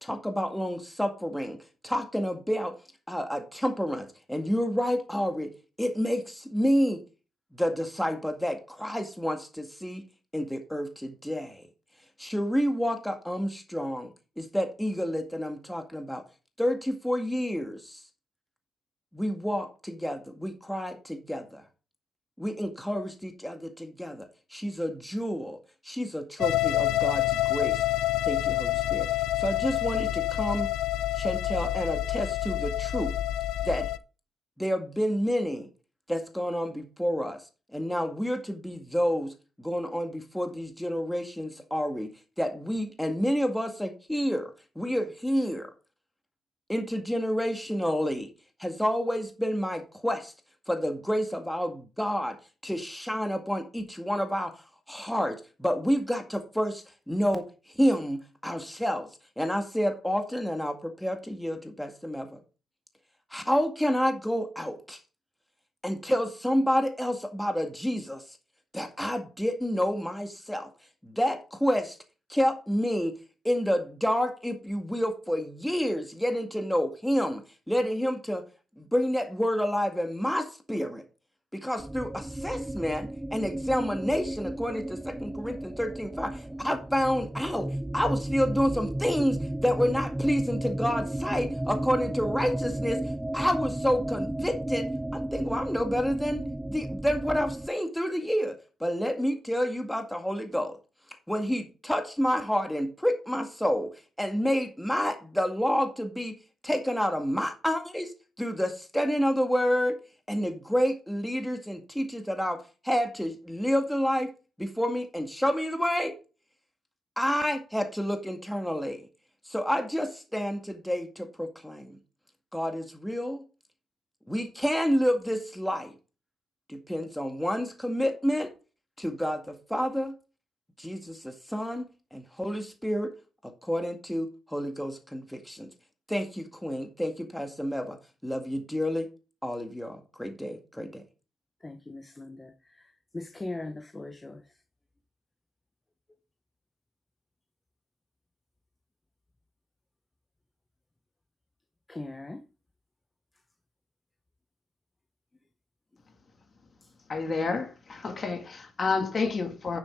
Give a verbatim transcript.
talk about long suffering, talking about uh, uh, temperance. And you're right, Ari. It makes me the disciple that Christ wants to see in the earth today. Cherie Walker Armstrong is that eaglet that I'm talking about. thirty-four years. We walked together. We cried together. We encouraged each other together. She's a jewel. She's a trophy of God's grace. Thank you, Holy Spirit. So I just wanted to come, Chantel, and attest to the truth that there have been many that's gone on before us. And now we're to be those going on before these generations, Ari, that we, and many of us are here. We are here. Intergenerationally has always been my quest for the grace of our God to shine upon each one of our hearts. But we've got to first know him ourselves. And I say it often, and I'll prepare to yield to Pastor Melva. How can I go out and tell somebody else about a Jesus that I didn't know myself? That quest kept me in the dark, if you will, for years, getting to know him, letting him to bring that word alive in my spirit. Because through assessment and examination, according to Second Corinthians thirteen five, I found out I was still doing some things that were not pleasing to God's sight according to righteousness. I was so convicted. I'm thinking, well, I'm no better than, the, than what I've seen through the year. But let me tell you about the Holy Ghost. When he touched my heart and pricked my soul and made my the log to be taken out of my eyes through the studying of the word and the great leaders and teachers that I've had to live the life before me and show me the way, I had to look internally. So I just stand today to proclaim God is real. We can live this life. Depends on one's commitment to God the Father, Jesus the Son, and Holy Spirit according to Holy Ghost convictions. Thank you, Queen. Thank you, Pastor Melva. Love you dearly. All of y'all. Great day. Great day. Thank you, Miss Linda. Miss Karen, the floor is yours. Karen. Are you there? Okay. Um, thank you for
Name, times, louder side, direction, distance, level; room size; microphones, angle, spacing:
voice 1, 0.0-1.6 1.8-2.8 3.1-5.5 5.8-7.0 7.5-10.0 10.3-11.7 12.2-16.2 16.6-18.0 19.1-21.6 22.4-25.6 25.8-27.8 28.2-29.1 29.4-30.7 31.1-33.1 33.6-33.9 34.6-35.7 36.1-37.4 37.7-42.1 42.4-44.5 44.8-45.7 46.7-48.3 48.6-50.3 50.7-52.4 52.6-54.6 54.9-57.5 57.7-59.1 59.4-62.4 63.3-65.0 65.8-68.2 68.7-70.7 71.0-72.0 72.3-73.1 73.4-77.4 77.7-78.4 78.8-81.0 81.5-93.0 93.3-96.4 96.7-100.8 101.3-106.3 106.6-108.1 108.4-110.0 110.3-114.3 114.6-116.2 117.2-119.1 119.5-122.0 122.5-123.4 124.3-125.9 126.7-128.5 129.0-130.1 130.8-133.1 133.4-135.7 136.1-138.0 138.2-139.1 139.4-141.0, equal, 5° left, 1.9 m, -29 dB
sound 1, 26.4-34.0, left 14 dB, 90° left, 0.5 m, -27 dB
sound 2, 81.8-97.7, right 1 dB, 10° right, 0.4 m, -34 dB
voice 2, 141.6-144.4 151.9-152.4 156.8-156.9, left 2 dB, 20° left, 1.3 m, -40 dB
voice 3, 157.1-159.8, left 4 dB, 45° left, 2.5 m, -30 dB
9.4 x 7.3 x 3.8 m
cardioid pair, 70°, 0 cm